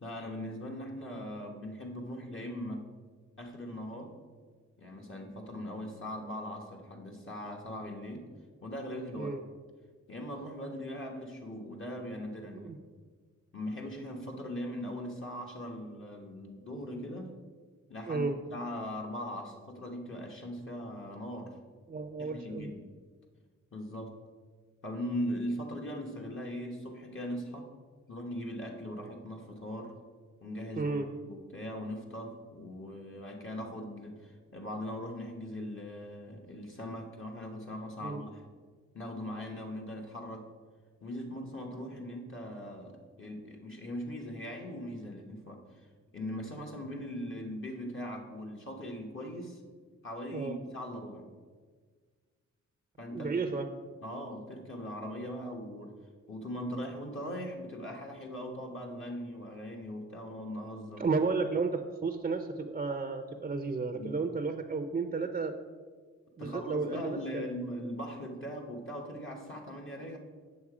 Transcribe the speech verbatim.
لا، انا بالنسبه لنا احنا بنحب نروح يا اما اخر النهار، يعني مثلا فتره من اول الساعه أربعة العصر لحد الساعه سبعة بالليل، وده اغلبيه الوقت. امم. يا اما نروح بدري بقى قبل الشروق، وده بيبقى نادرا. ما بنحبش احنا الفتره اللي هي من اول الساعه عشرة ال- الظهر كده لحد امم. الساعه أربعة العصر. الفتره دي بتبقى الشمس فيها نار، وحش جدا. بالظبط. فالفترة دي بقى بنستغلها إيه، الصبح كده نصحى، نروح نجيب الأكل وراحتنا الفطار، ونجهز الواجب امم. وبتاع ونفطر، وبعد كده ناخد بعضنا ونروح نحجز ال- السمك لو احنا هناكل سمك مثلا على امم. البحر، ناخده معانا ونبدأ نتحرك. وميزة مرسى مطروح إن أنت ال- مش هي مش ميزة، هي عيب وميزة الاتنين في بعض. إن المسافة مثلا ما بين ال- البيت بتاعك والشاطئ الكويس حوالي اه. ساعة إلا ربع. فأنت بعيدة شوية. اه تركب العربية بقى و... وطول ما انت رايح وانت رايح بتبقى حاجة حلوة أوي، تقعد بقى نغني وأغاني وبتاع ونقعد نهزر اما بقول لك لو انت في وسط ناس هتبقى هتبقى لذيذة، لكن لو انت لوحدك او اتنين تلاتة، بالذات لو تخلص بقى الاهل ال- بس. الم- البحر بتاعك وبتاع وترجع الساعة تمانية راجع.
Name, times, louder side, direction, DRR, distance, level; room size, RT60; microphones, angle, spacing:
voice 1, 0.0-2.8 3.4-4.1 4.8-8.3 8.6-9.3 10.1-12.7 13.5-17.3 17.9-21.6 22.2-22.9 23.7-24.2 24.8-27.7 28.1-29.9 30.4-38.4 38.9-40.5 41.0-45.9 46.1-49.6 50.0-51.3 53.0-53.6 54.0-55.9 56.3-61.1 63.9-64.2 66.4-70.2, equal, 45° left, 0 dB, 1.2 m, -40 dB
voice 2, 21.9-22.7 30.8-31.1 38.0-38.2 50.3-50.6 53.1-53.7 61.0-65.6 66.4-67.5, right 4 dB, 25° right, 6 dB, 0.5 m, -33 dB
8.5 x 6.6 x 4.8 m, 1.5 s
wide cardioid pair, 105°, 29 cm